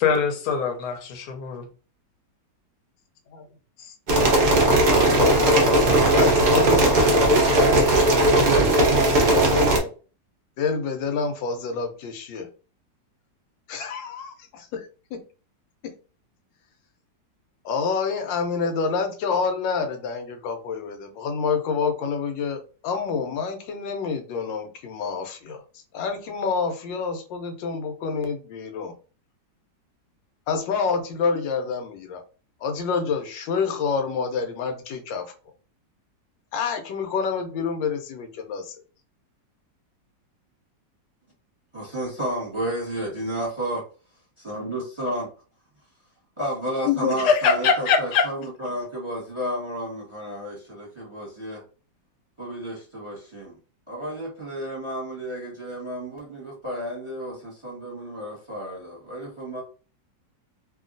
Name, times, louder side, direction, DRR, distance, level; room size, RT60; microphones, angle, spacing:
voice 1, 0.0-1.7 47.2-48.3, left 6 dB, 70° left, 5 dB, 1.1 m, -22 dB
sound 1, 4.1-9.8, right 1 dB, 75° right, 0.4 m, -18 dB
voice 2, 4.9-5.8 6.1-7.9 9.5-9.9 10.6-12.5 13.7-15.2 15.8-15.9 17.6-25.6 25.9-28.9 30.5-32.2 32.6-35.2 36.5-38.7 46.8-47.2, left 5 dB, 85° left, 6 dB, 1.4 m, -28 dB
voice 3, 41.7-43.8 44.4-45.3 46.4-51.6 52.4-53.6 53.9-59.6, equal, 20° right, -2 dB, 1.1 m, -32 dB
2.8 x 2.7 x 2.5 m, 0.36 s
omnidirectional pair, 2.0 m